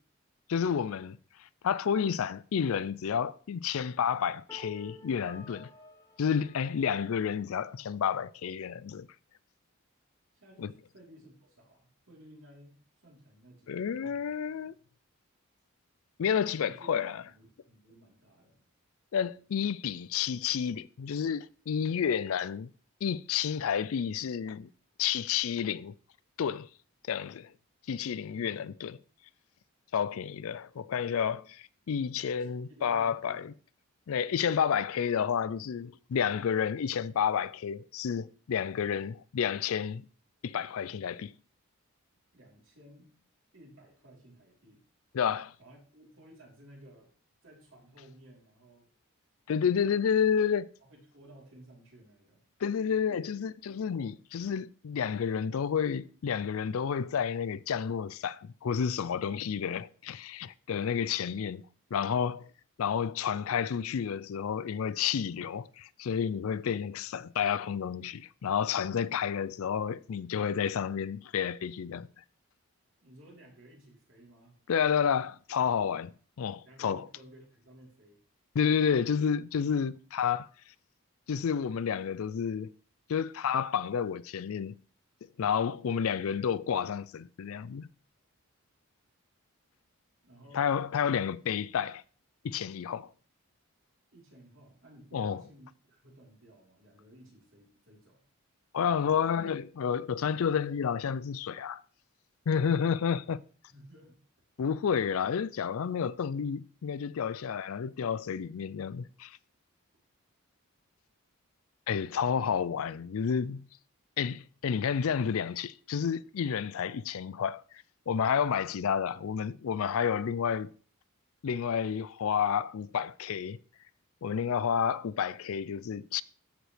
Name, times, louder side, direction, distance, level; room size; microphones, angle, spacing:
voice 1, 0.5-5.7 6.2-9.1 10.6-10.7 13.7-14.8 16.2-17.2 19.1-22.7 23.0-24.7 25.0-25.9 26.4-26.7 27.1-27.5 27.9-29.0 29.9-33.5 34.1-40.0 40.4-41.3 45.1-45.5 49.5-50.7 52.6-61.6 61.9-62.5 62.8-72.2 74.7-76.1 76.4-77.0 78.5-80.5 81.3-82.7 83.1-84.7 85.4-87.9 90.5-92.0 92.4-93.1 95.1-95.4 98.7-101.8 102.5-103.4 104.6-109.4 111.9-113.7 114.2-117.6 118.1-120.7 121.4-123.6 124.2-126.2, left 7 dB, 70° left, 0.4 m, -30 dB
sound 1, 4.5-7.4, left 1 dB, 15° left, 0.8 m, -52 dB
voice 2, 10.3-14.3 16.6-16.9 17.3-18.7 28.3-28.6 32.4-33.5 42.3-43.2 43.5-44.8 45.6-47.1 47.4-48.9 50.8-52.4 73.0-74.5 76.6-78.2 90.2-90.7 94.1-98.2 103.7-104.2, right 1 dB, 60° right, 3.4 m, -56 dB
14.0 x 5.0 x 3.3 m
head